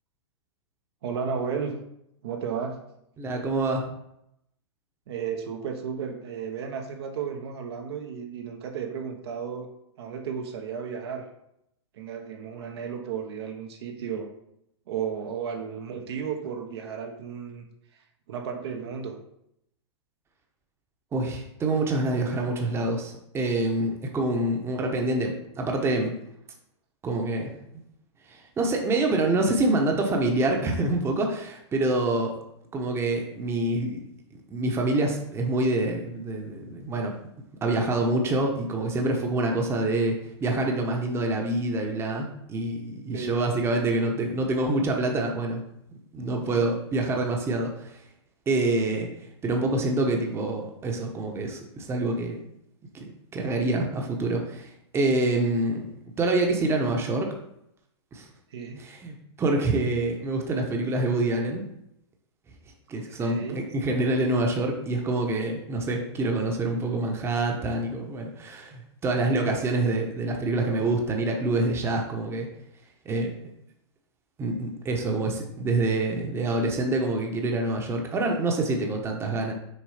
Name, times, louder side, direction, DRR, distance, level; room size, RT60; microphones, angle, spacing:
voice 1, 1.0-1.8 2.2-2.8 5.1-9.7 10.0-11.3 11.9-14.3 14.9-17.7 18.3-19.2 43.1-43.4 58.5-58.8 62.9-63.7, right 6 dB, 60° right, 3 dB, 1.0 m, -33 dB
voice 2, 3.2-3.8 21.1-26.1 27.0-27.5 28.3-32.3 32.7-34.0 34.5-37.1 37.6-45.6 46.1-48.0 48.5-49.1 49.4-52.4 52.9-55.8 56.2-57.3 58.1-58.3 58.8-61.6 62.9-72.5 73.0-73.5 74.4-79.5, right 2 dB, 15° right, 2 dB, 1.0 m, -26 dB
6.6 x 3.6 x 4.9 m, 0.79 s
hypercardioid pair, 120°, 15 cm